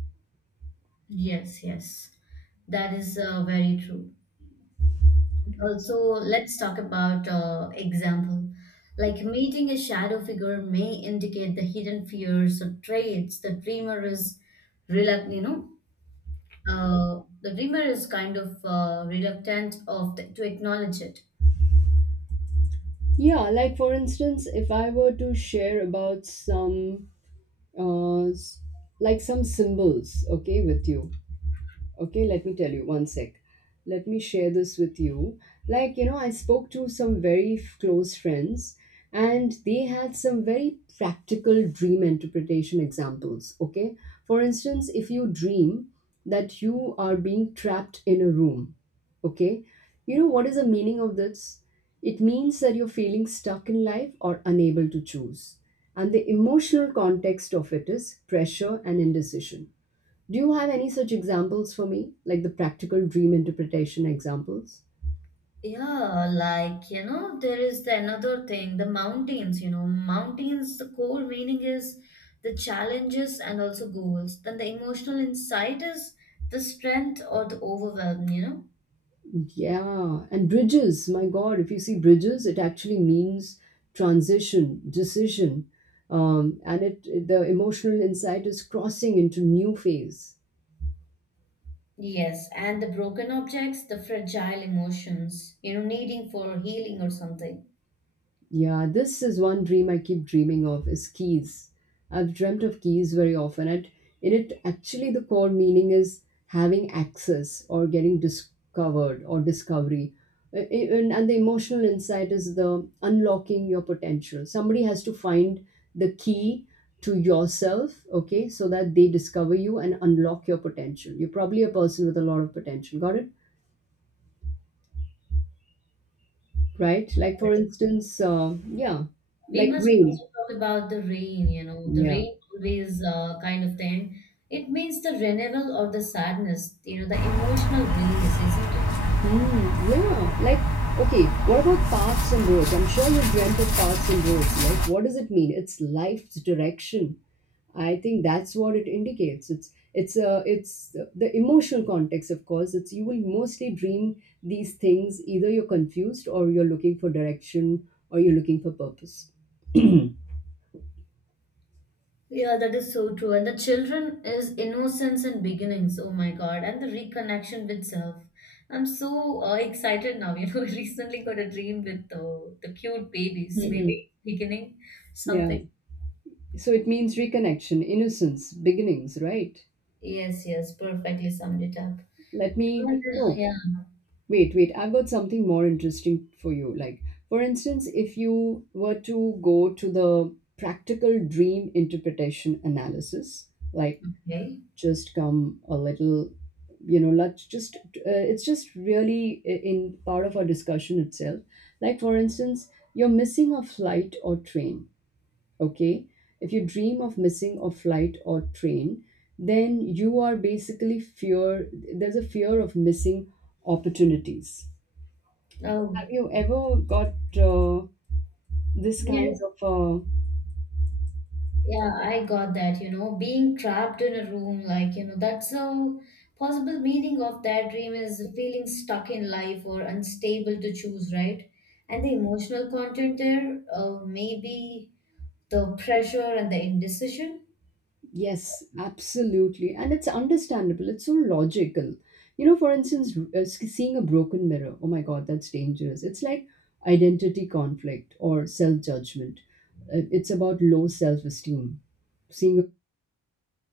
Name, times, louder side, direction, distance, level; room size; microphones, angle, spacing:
voice 1, 1.1-2.1 2.7-4.1 5.5-8.7 9.0-14.3 14.9-15.7 16.6-21.1 65.6-76.1 76.5-78.6 92.0-97.6 127.4-127.5 129.5-139.0 162.3-175.6 180.0-182.0 182.8-183.8 194.0-194.6 197.7-197.8 215.6-216.0 219.0-219.4 221.6-231.5 231.9-234.8 235.5-237.4 249.8-249.9, left 1 dB, 25° left, 0.9 m, -28 dB
voice 2, 23.2-27.0 27.7-28.5 29.0-31.1 32.0-33.3 33.9-45.9 46.3-48.7 49.2-49.6 50.1-51.5 52.0-55.5 56.0-59.7 60.3-64.8 79.3-83.5 84.0-85.6 86.1-90.3 98.5-101.6 102.1-103.8 104.2-106.2 106.5-108.4 108.7-110.1 110.5-115.6 115.9-116.6 117.0-123.3 126.8-129.1 129.5-130.2 131.9-132.2 139.2-140.7 141.0-147.1 147.7-149.6 149.9-154.1 154.4-157.8 158.1-159.2 159.7-160.1 173.5-173.9 175.3-175.6 176.3-179.5 182.3-183.3 184.3-187.0 187.3-190.3 190.6-193.4 193.7-194.0 194.8-196.3 196.8-202.6 202.9-204.8 205.6-206.0 206.4-209.0 209.4-213.2 213.6-214.6 215.9-217.9 218.7-219.3 219.6-220.1 238.1-246.4 246.8-249.3 249.9-251.8 252.3-252.6, right 3 dB, 20° right, 0.4 m, -24 dB
Walking through City Forest Valdivia South of Chile, 137.1-144.9, equal, 65° left, 1.0 m, -23 dB
2.6 x 2.1 x 2.3 m
cardioid pair, 65°, 40 cm